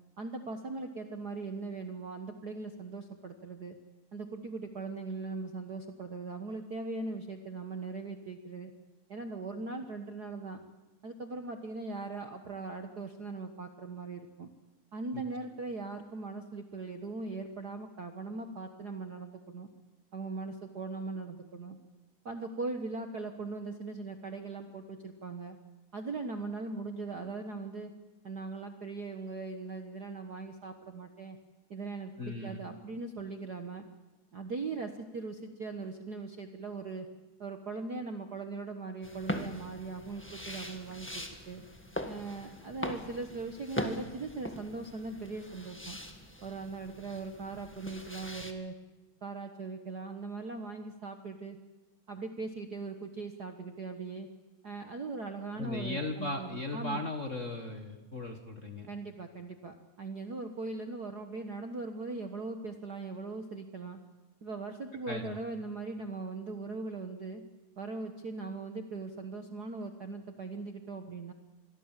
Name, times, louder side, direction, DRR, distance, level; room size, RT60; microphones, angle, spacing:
voice 1, 0.2-3.8 4.1-8.7 9.1-10.6 11.0-14.5 14.9-19.7 20.1-21.8 22.2-25.6 25.9-27.9 28.2-31.4 31.7-33.8 34.3-37.1 37.4-41.6 42.0-46.0 46.4-48.7 49.2-51.6 52.1-54.3 54.6-57.0 58.9-64.0 64.4-67.4 67.8-71.3, right 3 dB, 50° right, 5 dB, 1.3 m, -40 dB
voice 2, 32.2-32.7 55.6-58.9 65.1-65.4, left 2 dB, 35° left, 4 dB, 1.5 m, -37 dB
sound 1, 39.0-48.5, equal, 5° left, 1.0 m, -41 dB
26.0 x 22.0 x 7.4 m, 1.2 s
omnidirectional pair, 3.3 m